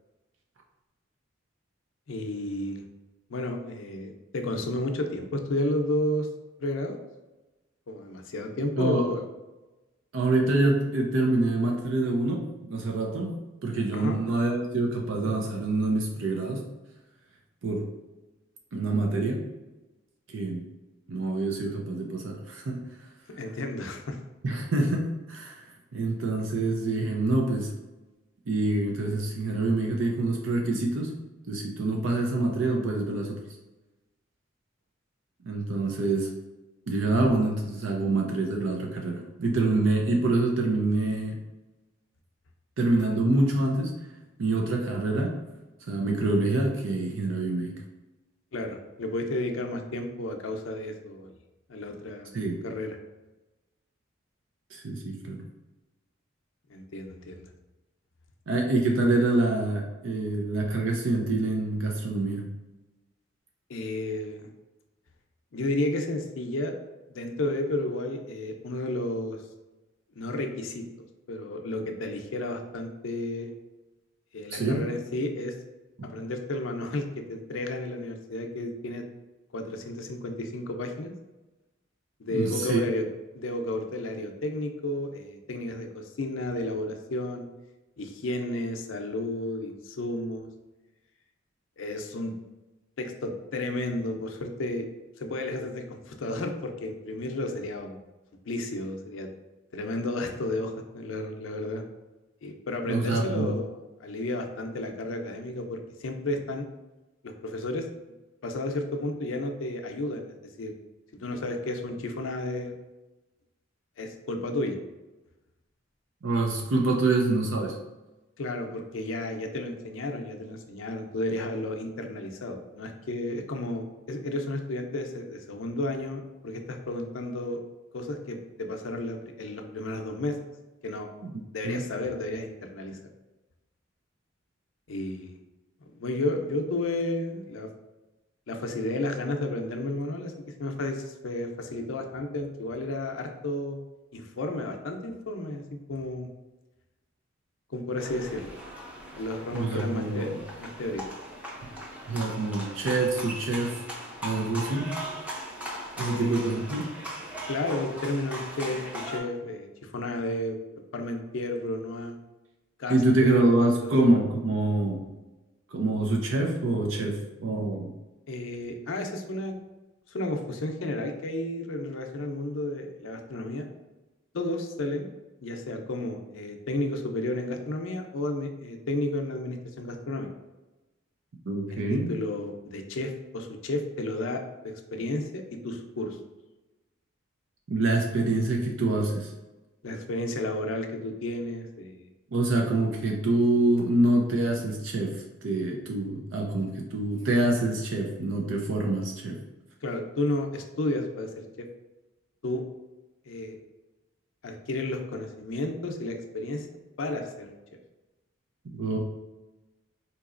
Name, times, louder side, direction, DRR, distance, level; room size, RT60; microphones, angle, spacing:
voice 1, 2.1-2.8 3.3-6.3 6.6-7.0 7.9-9.2 13.9-14.2 23.3-24.2 48.5-51.3 51.7-52.3 52.6-53.0 56.7-57.5 63.7-64.5 65.5-66.8 67.1-69.4 70.2-70.8 71.3-73.5 74.3-75.5 76.0-79.0 79.5-81.1 82.2-83.1 83.3-87.5 88.0-90.5 91.8-92.3 93.0-94.8 95.2-98.0 98.5-99.3 99.7-101.8 102.4-106.6 107.2-107.9 108.4-110.7 111.2-112.8 114.0-114.8 118.4-127.6 127.9-130.4 130.8-131.1 131.5-133.0 134.9-135.3 136.0-137.7 138.5-140.3 140.6-143.8 144.1-146.3 147.7-148.5 149.1-151.0 156.0-156.6 157.5-160.6 160.9-162.2 162.8-163.3 163.5-163.9 168.3-169.6 170.1-173.7 174.3-175.1 175.4-180.3 181.7-184.4 184.9-186.2 189.8-192.0 199.8-201.7 202.4-202.6 203.3-203.6 204.4-206.7 207.0-207.6, left 1 dB, 90° left, 4 dB, 0.5 m, -32 dB
voice 2, 10.1-16.6 17.6-17.9 18.7-19.4 20.3-20.7 21.1-22.8 24.4-25.6 25.9-27.7 28.5-31.2 31.5-33.4 35.4-36.3 36.9-41.3 42.8-43.9 44.4-45.4 45.9-47.7 52.3-52.6 54.7-55.4 58.5-62.4 74.5-74.8 82.3-82.8 102.9-103.6 116.2-117.8 131.2-131.3 131.6-131.8 149.5-150.3 152.1-153.8 154.2-154.9 156.0-156.9 162.9-165.0 165.7-167.9 181.5-182.1 187.7-189.3 192.3-199.4 208.7-209.0, right 2 dB, 75° right, 1 dB, 0.5 m, -26 dB
sound 1, 148.0-159.2, equal, 10° right, 0.6 m, -39 dB
3.9 x 2.9 x 2.4 m, 1.1 s
head